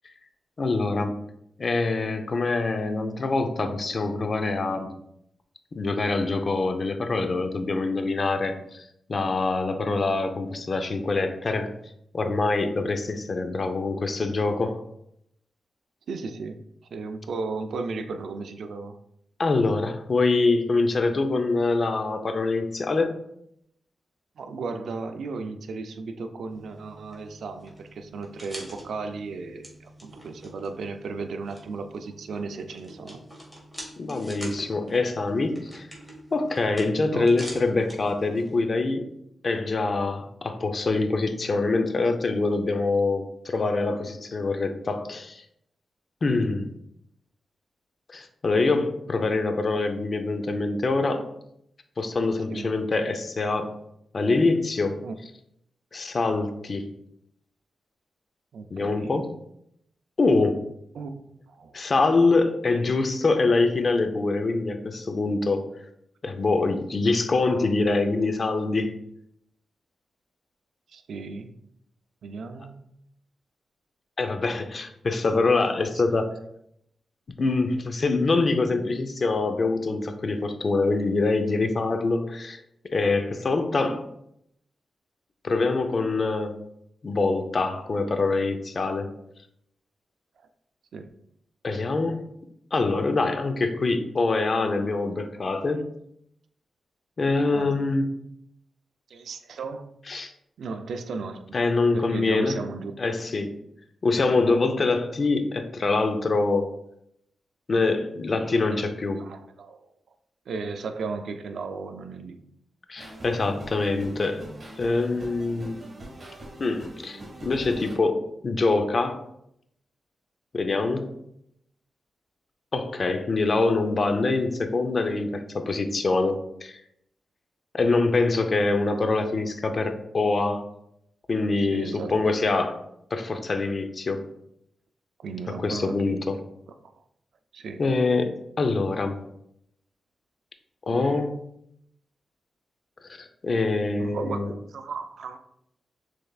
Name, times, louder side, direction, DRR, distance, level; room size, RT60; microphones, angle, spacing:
voice 1, 0.6-1.2 1.6-4.9 5.7-11.7 12.1-14.8 19.4-23.2 34.0-35.9 36.3-39.1 39.4-45.4 46.2-46.7 48.1-51.3 52.0-53.7 54.1-55.0 55.9-56.9 58.7-59.3 60.2-60.7 61.7-65.7 66.2-68.9 74.2-76.3 77.4-84.0 85.4-86.6 87.0-89.1 91.6-92.2 92.7-95.9 97.2-98.1 100.1-100.3 101.5-102.6 103.0-103.6 104.0-106.7 107.7-109.2 112.9-114.4 114.8-115.8 116.6-119.2 120.5-121.1 122.7-126.8 127.7-130.7 131.3-132.8 133.1-134.2 135.6-136.4 137.8-139.2 140.9-141.4 143.2-144.5, left 3 dB, 50° left, 7 dB, 0.6 m, -25 dB
voice 2, 16.1-16.6 16.9-19.0 24.4-33.2 37.1-37.3 52.5-52.8 55.0-55.1 58.5-59.2 60.9-61.2 61.5-61.7 66.6-66.8 70.9-71.5 72.2-72.8 75.9-76.0 90.9-91.1 97.5-98.1 99.1-99.9 100.6-101.6 101.9-102.9 108.7-108.8 109.2-109.9 110.5-112.4 131.6-132.2 135.2-136.2 136.8-136.9 137.5-137.8 140.9-141.2 144.0-145.4, right 4 dB, 80° right, 8 dB, 0.4 m, -35 dB
sound 1, 26.5-38.6, equal, 5° left, 1.6 m, -45 dB
sound 2, 113.0-118.0, right 1 dB, 45° right, 1.8 m, -42 dB
6.5 x 3.5 x 2.4 m, 0.75 s
cardioid pair, 70°, 0 cm